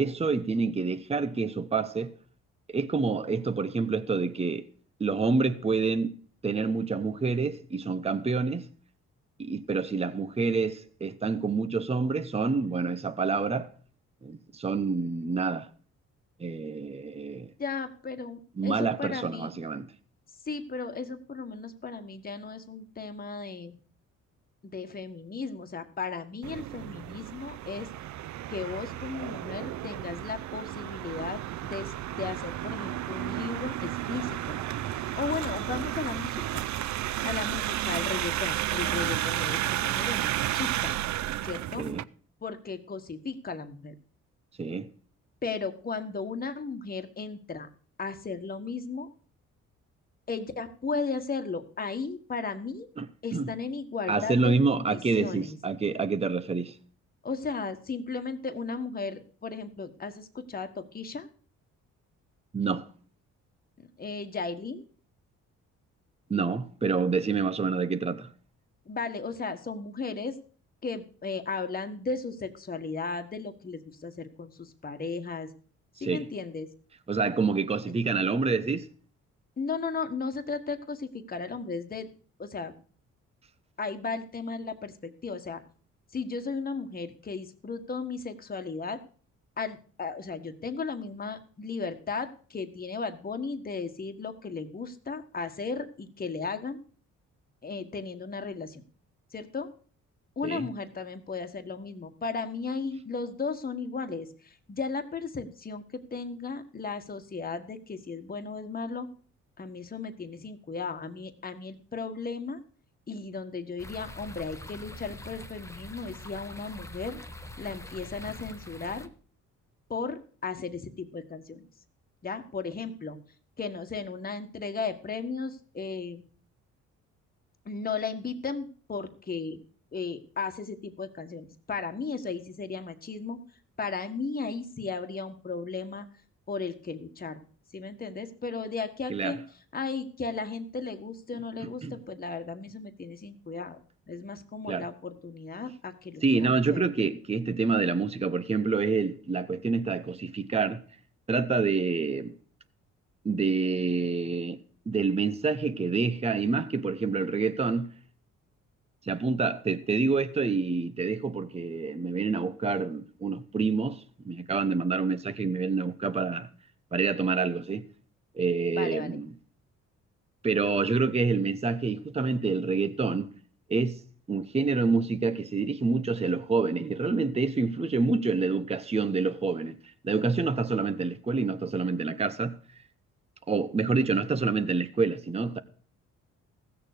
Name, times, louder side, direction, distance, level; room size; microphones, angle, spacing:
voice 1, 0.0-2.1 2.7-4.7 5.0-6.2 6.4-8.7 9.4-13.7 14.2-15.7 16.4-17.5 18.6-19.9 41.8-42.0 44.6-44.9 53.0-53.5 54.1-56.8 62.5-62.9 66.3-68.3 76.0-76.3 77.1-78.9 100.4-100.7 139.1-139.4 141.6-141.9 144.7-144.9 146.2-150.8 151.3-152.3 153.2-154.6 154.9-157.9 159.0-166.5 166.9-167.8 168.3-169.3 170.4-173.3 173.7-174.0 174.3-179.8 180.0-182.5 183.5-185.6, right 4 dB, 20° right, 0.9 m, -27 dB
voice 2, 17.6-19.5 20.4-23.8 24.6-27.9 28.5-34.6 35.2-36.7 37.2-41.0 41.4-41.9 42.4-43.9 45.4-47.7 48.0-49.1 50.3-52.9 53.2-55.6 57.2-61.3 63.8-64.9 68.8-70.3 70.8-75.5 76.0-76.7 77.9-78.0 79.6-82.1 82.4-82.7 83.8-85.6 86.1-89.0 89.6-96.8 97.6-98.8 99.3-99.7 100.4-109.1 109.6-112.6 113.1-117.2 117.6-119.1 119.9-121.6 122.2-123.2 123.6-126.2 127.6-129.6 129.9-133.4 133.8-136.1 136.5-137.4 137.7-139.4 139.7-143.8 144.1-146.9 168.7-169.2, left 4 dB, 30° left, 1.6 m, -35 dB
sound 1, 26.4-42.0, right 14 dB, 70° right, 0.6 m, -32 dB
sound 2, 113.8-119.1, left 1 dB, 10° left, 1.3 m, -44 dB
15.5 x 7.0 x 6.7 m
cardioid pair, 90°, 30 cm